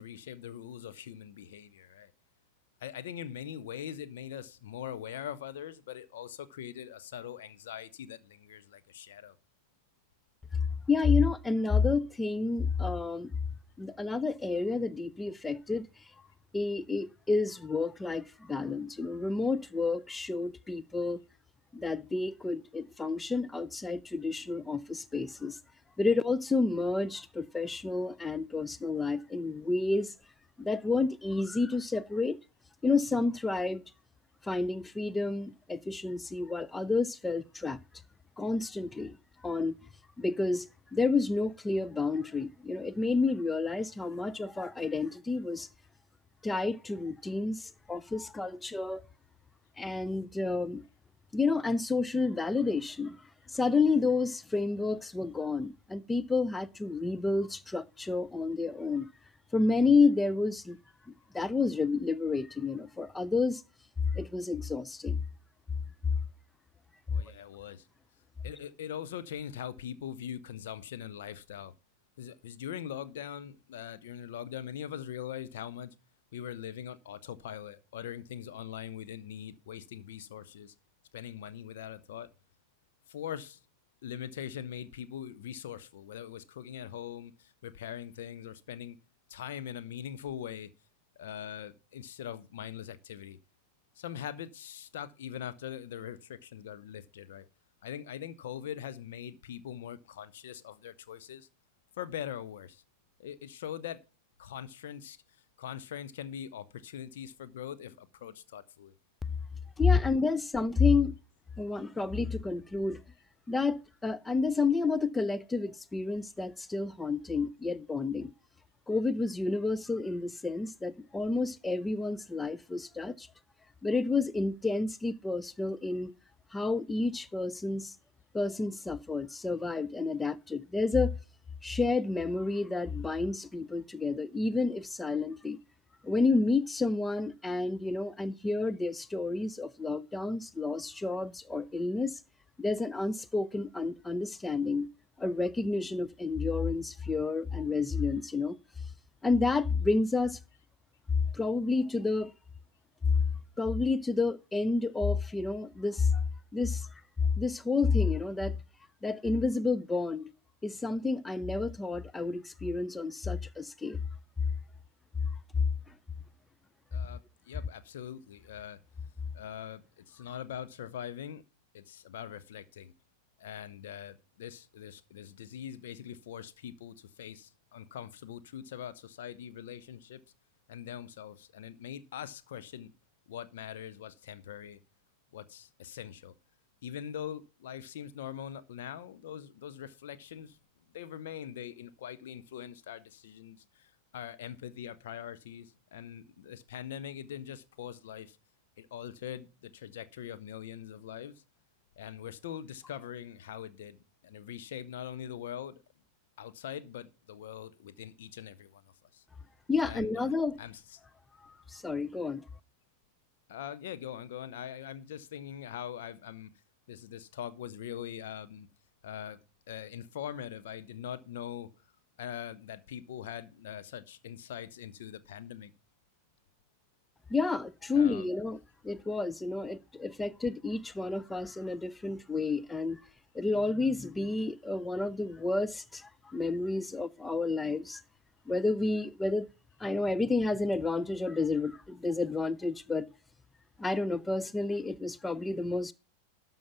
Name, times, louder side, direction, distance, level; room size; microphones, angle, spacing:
voice 1, 0.0-2.1 2.8-9.3 67.1-67.9 68.4-71.7 72.2-75.9 76.3-80.7 81.1-82.3 83.1-83.6 84.0-89.0 89.3-90.7 91.2-93.4 94.0-97.5 97.8-101.5 102.0-102.8 103.2-104.0 104.4-105.2 105.6-108.9 166.9-168.8 169.3-171.4 171.7-172.9 173.4-180.2 180.7-182.9 183.3-184.8 185.3-186.3 186.8-190.6 190.9-198.4 198.8-201.4 202.0-204.0 204.2-205.8 206.4-208.8 209.1-209.2 209.8-211.0 213.5-216.5 216.9-218.7 219.0-219.4 219.7-221.7 222.2-225.7 227.9-228.3, left 10 dB, 60° left, 0.8 m, -42 dB
voice 2, 10.9-13.3 13.8-16.1 16.5-21.2 21.7-25.6 26.0-30.1 30.6-32.4 32.8-33.8 34.4-37.8 38.4-39.7 40.2-45.7 46.4-49.0 49.8-50.8 51.3-59.1 59.5-60.8 61.3-63.6 64.1-65.2 109.8-111.1 111.6-113.0 113.5-118.3 118.9-123.3 123.8-126.1 126.5-128.0 128.3-131.2 131.6-135.6 136.0-142.2 142.6-144.9 145.2-148.6 149.2-150.4 151.3-152.3 153.6-156.2 156.5-157.0 157.4-158.6 159.0-160.3 160.6-164.0 209.7-210.6 211.4-212.4 227.3-233.0 233.3-238.0 238.5-239.5 239.8-243.1 243.8-245.9, left 3 dB, 10° left, 0.4 m, -30 dB
12.5 x 5.6 x 5.8 m
figure-of-eight pair, 90°, 0 cm